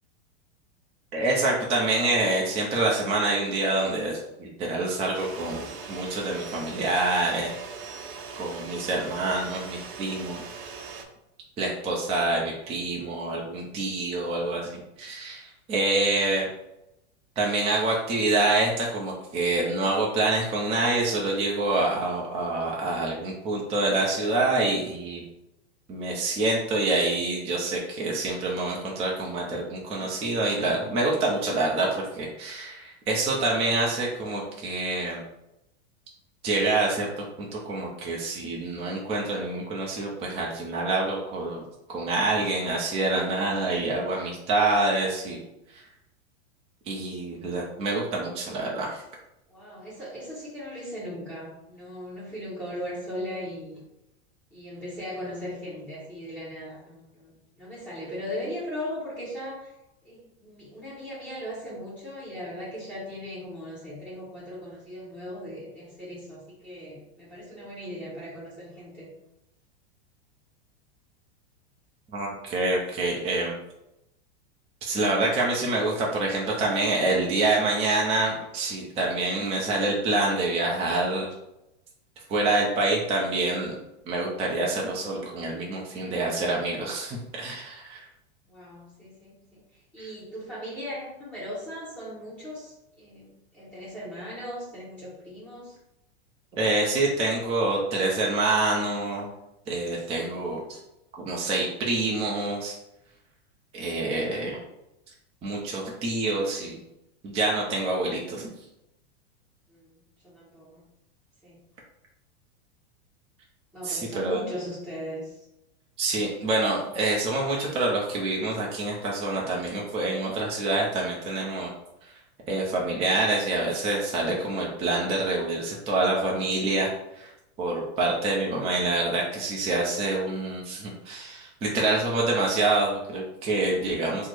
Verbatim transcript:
Exacto, también eh, siempre a la semana hay un día donde literal salgo con muchos de mis familiares, con mis hermanos, mis primos, la esposa de mi primo, algún tío o algo así. Eh, También hago actividades estas como que no hago planes con nadie, solo llego a, a- a- a algún punto de la ciudad y, y me siento y ahí yo sé que siempre me voy a encontrar con más de algún conocido y la- me gusta mucho la verdad porque eso también hace como que llega a cierto punto como que si no encuentro ningún conocido, pues al final hablo con, con alguien así de la nada y hago amistades y, y la- me gusta mucho la verdad. Wow, eso, eso sí que no lo hice nunca. No, no fui nunca a un lugar sola y, y empecé a conocer gente así de la nada. No, no, no me sale, pero debería probarlo porque ya eh, mi- una amiga mía lo hace mucho y la verdad que ya tiene como, no sé, tres o cuatro conocidos nuevos de, de hacer eso. Así que me parece una buena idea para conocer gente. Ok, ok. eh, pues la verdad que a mí sí me gusta, por ejemplo, también el día de mañana, si también me sale el plan de viajar fuera del país, también me gustaría hacerlo solo con el mismo fin de hacer amigos. Wow, sí, sí, sí. ¿Y tu familia es numerosa? ¿Son muchos? Eh, eh, ¿tenés hermanos? ¿Tenés muchos primos? Eh, sí, tengo tres hermanos, eh, tengo como seis primos, eh, muchos tíos y ya no tengo abuelitos. Mm, yo tampoco. Sí. Bueno, pero Sí, son pero muchos ustedes. sí, bueno, eh, somos muchos, pero los que vivimos aquí en esta zona, también fue- en otras ciudades también tenemos eh, familiares y a veces sale como el plan de reunirse toda la familia por parte de mi mamá y la verdad que sí se hace un... Literal somos demasiados, creo que llegamos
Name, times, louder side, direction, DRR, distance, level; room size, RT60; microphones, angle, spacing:
voice 1, 1.1-5.6 5.9-7.5 8.4-10.4 11.6-16.5 17.4-25.2 25.9-35.2 36.4-41.6 41.9-45.4 45.7-45.8 46.9-49.0 72.1-73.5 74.8-81.3 82.3-83.8 84.1-88.1 96.5-99.3 99.7-100.8 101.2-102.8 103.7-104.6 105.4-106.8 107.2-108.5 113.8-114.4 116.0-121.7 122.5-127.3 127.6-134.3, right 2 dB, 20° right, -3 dB, 0.5 m, -26 dB
whipping cream, 5.1-11.0, right 5 dB, 55° right, 0.7 m, -40 dB
voice 2, 49.5-53.8 54.5-59.7 60.0-69.1 88.5-95.8 109.7-110.9 111.4-111.6 113.7-115.4, equal, 5° left, -11 dB, 1.3 m, -38 dB
4.0 x 2.1 x 3.1 m, 0.89 s
supercardioid pair, 130°, 33 cm